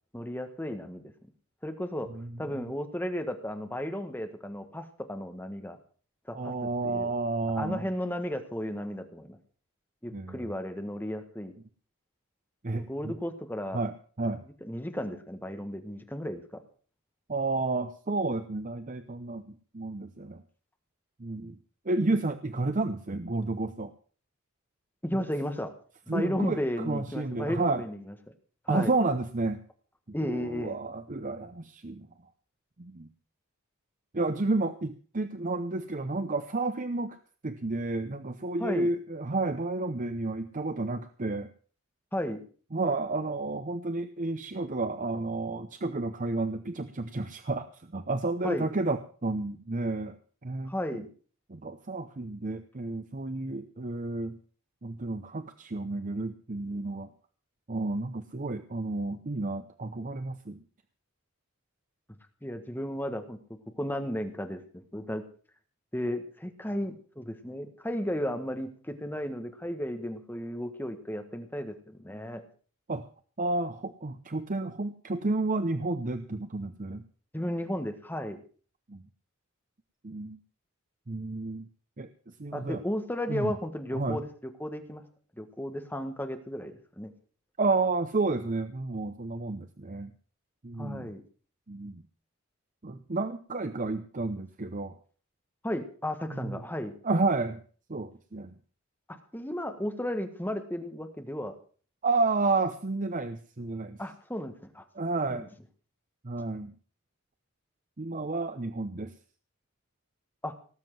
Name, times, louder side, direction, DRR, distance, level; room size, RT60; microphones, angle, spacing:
voice 1, 0.1-1.0 1.6-2.1 2.4-5.8 6.3-6.5 6.8-7.1 7.5-9.4 10.0-11.5 12.8-13.8 14.6-16.6 25.0-25.7 26.1-28.0 28.6-28.9 30.1-30.8 38.6-38.9 42.1-42.4 48.4-48.7 50.7-51.0 62.4-64.6 64.9-65.2 65.9-72.5 77.3-78.4 82.5-84.3 84.6-85.0 85.4-87.1 90.8-91.2 95.6-96.9 99.3-101.5 104.0-104.8 105.3-105.5 110.4-110.5, equal, 10° left, 7 dB, 1.5 m, -34 dB
voice 2, 2.1-2.7 6.3-7.9 10.1-10.5 12.6-13.1 13.7-14.4 17.3-20.4 21.2-21.6 21.8-23.9 25.1-25.2 26.1-27.8 28.7-29.6 30.2-32.1 32.8-33.1 34.1-37.2 37.4-41.5 42.7-50.2 50.4-51.1 51.5-54.4 54.8-57.1 57.7-60.6 72.9-73.1 73.4-77.0 78.9-79.1 80.0-80.4 81.1-81.7 82.0-82.8 83.3-83.5 83.9-84.2 87.6-90.1 90.6-91.1 91.7-92.0 92.8-95.0 96.3-96.6 97.0-97.6 97.9-98.5 102.0-104.0 104.9-105.5 106.2-106.7 108.0-109.1, right 3 dB, 35° right, 10 dB, 0.8 m, -31 dB
18.5 x 7.5 x 7.5 m, 0.42 s
head